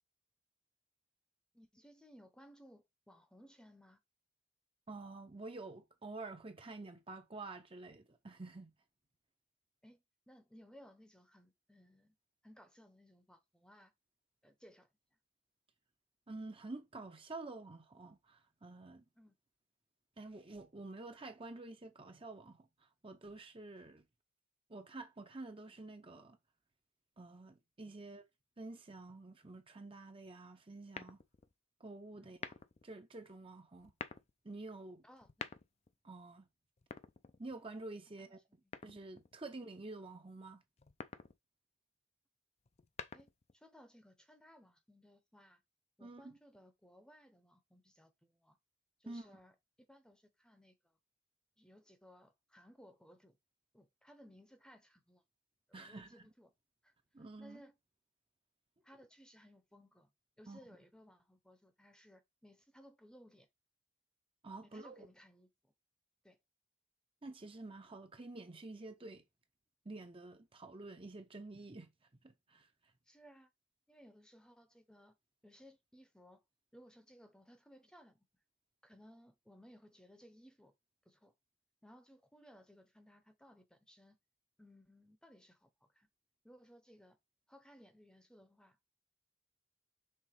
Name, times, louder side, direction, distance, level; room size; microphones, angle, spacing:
voice 1, 1.5-4.0 9.8-12.2 12.4-13.9 14.4-14.9 19.2-19.3 32.2-32.3 35.0-35.5 38.3-38.4 43.1-45.6 46.0-48.6 49.0-51.0 51.6-53.4 53.7-55.2 55.7-56.5 56.8-57.8 58.8-60.1 60.4-63.5 64.6-65.7 66.2-66.4 73.0-73.5 73.9-75.2 75.4-76.4 76.7-78.3 78.8-80.7 81.0-81.3 81.8-84.2 84.6-86.1 86.4-87.2 87.5-88.8, equal, 5° left, 0.8 m, -61 dB
voice 2, 4.9-8.7 16.3-19.0 20.2-24.0 24.7-26.4 27.2-28.2 28.6-31.2 31.8-32.5 32.8-33.9 34.4-35.0 36.0-36.5 37.4-38.4 38.8-40.6 46.0-46.4 49.1-49.3 55.7-56.3 57.1-57.6 60.5-60.6 64.4-65.1 67.2-69.2 69.8-71.9 72.2-72.7, right 2 dB, 25° right, 0.7 m, -49 dB
sound 1, 30.9-31.5 32.3-32.9 33.8-34.3 35.2-35.9 36.8-37.7 38.7-39.3 40.8-41.4 42.7-43.5, left 5 dB, 35° left, 0.5 m, -48 dB
5.8 x 3.7 x 4.6 m
head